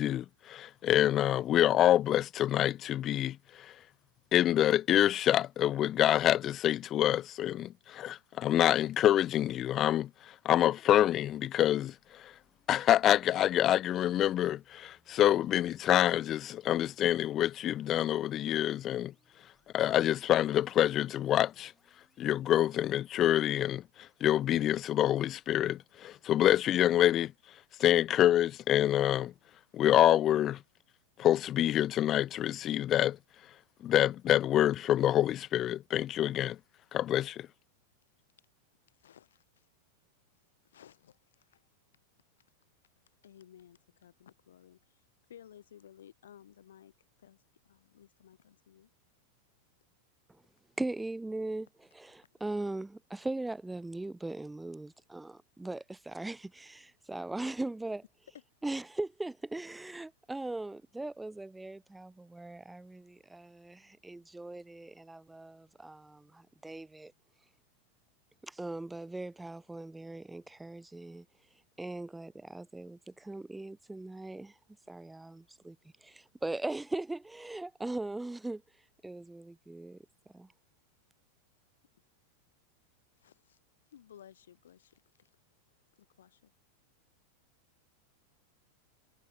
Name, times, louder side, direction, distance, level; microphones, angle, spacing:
voice 1, 0.0-3.7 4.3-12.3 12.7-19.1 19.7-21.7 22.2-27.3 27.8-29.3 29.7-30.6 31.2-33.2 33.8-36.6 36.9-37.5, left 12 dB, 30° left, 0.3 m, -27 dB
sound 1, 12.0-27.1, left 4 dB, 15° left, 7.6 m, -72 dB
voice 2, 38.9-39.7 40.6-41.7 43.2-45.0 45.3-46.9 47.2-47.4 47.7-48.9 83.2-83.6 83.9-85.3 86.2-86.5, left 10 dB, 65° left, 2.4 m, -57 dB
voice 3, 50.8-58.0 58.6-67.1 68.4-71.2 71.8-74.6 74.9-78.6 79.0-80.0 80.3-80.5, right 2 dB, 5° right, 0.7 m, -39 dB
figure-of-eight pair, 90°, 0 cm